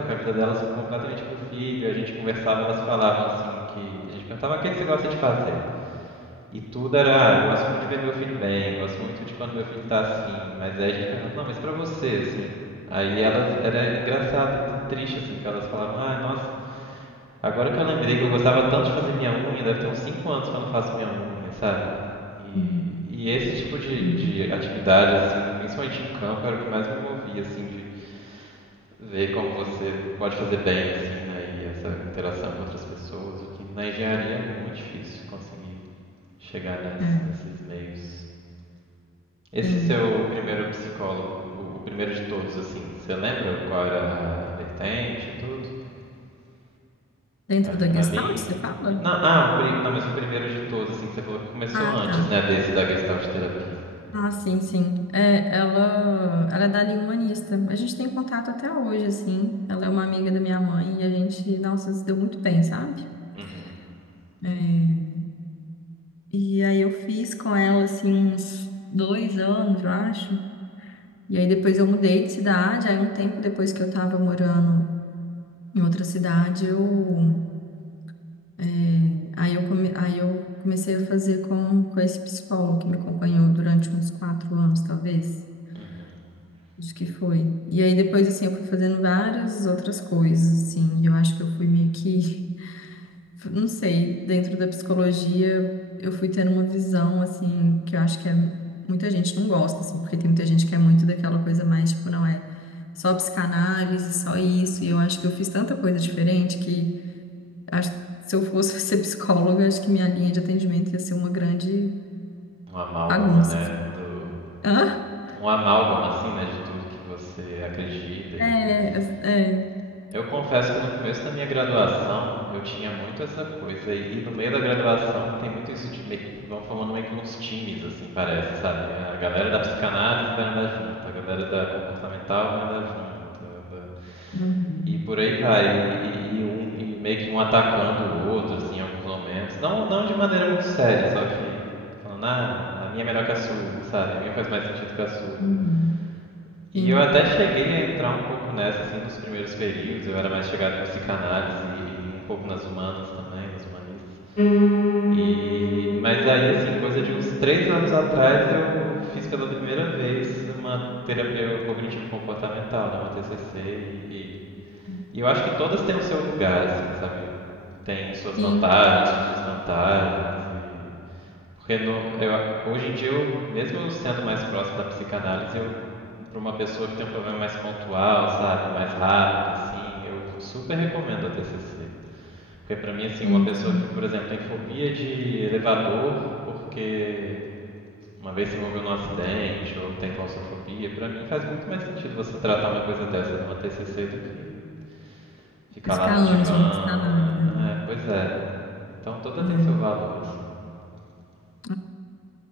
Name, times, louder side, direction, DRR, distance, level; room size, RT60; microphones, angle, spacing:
voice 1, 0.0-5.6 5.9-6.0 6.5-12.5 12.9-17.1 17.4-21.9 22.4-28.5 29.0-35.8 36.4-38.2 39.5-45.6 47.6-53.8 63.4-63.7 85.7-86.1 112.7-114.3 115.4-118.4 120.1-134.5 134.8-141.7 142.0-145.5 146.7-154.0 154.3-154.6 155.1-160.8 161.1-164.4 165.1-167.3 167.9-170.8 171.6-175.7 176.3-181.9 182.2-187.4 188.2-194.6 195.8-198.3 199.0-200.5, right 1 dB, 25° right, -1 dB, 2.0 m, -26 dB
voice 2, 22.5-23.1 24.0-24.3 37.0-37.4 39.6-40.0 47.5-49.1 51.7-52.3 54.1-63.0 64.4-65.3 66.3-68.6 68.9-70.5 71.3-75.0 75.7-77.5 78.6-85.4 86.8-92.9 93.4-102.5 103.0-107.0 107.7-108.0 108.3-112.0 113.1-113.5 114.6-115.0 118.4-119.7 134.3-135.1 145.4-146.0 146.7-147.0 164.9-165.0 168.4-168.7 183.2-183.9 195.9-197.7 199.4-199.8 201.6-201.8, left 1 dB, 65° left, 10 dB, 0.8 m, -22 dB
Piano, 154.4-163.5 163.9-165.0 165.3-165.4 165.6-165.7 166.0-166.1 166.6-166.7, left 1 dB, 35° left, 0.7 m, -27 dB
18.0 x 11.0 x 6.3 m, 2.6 s
head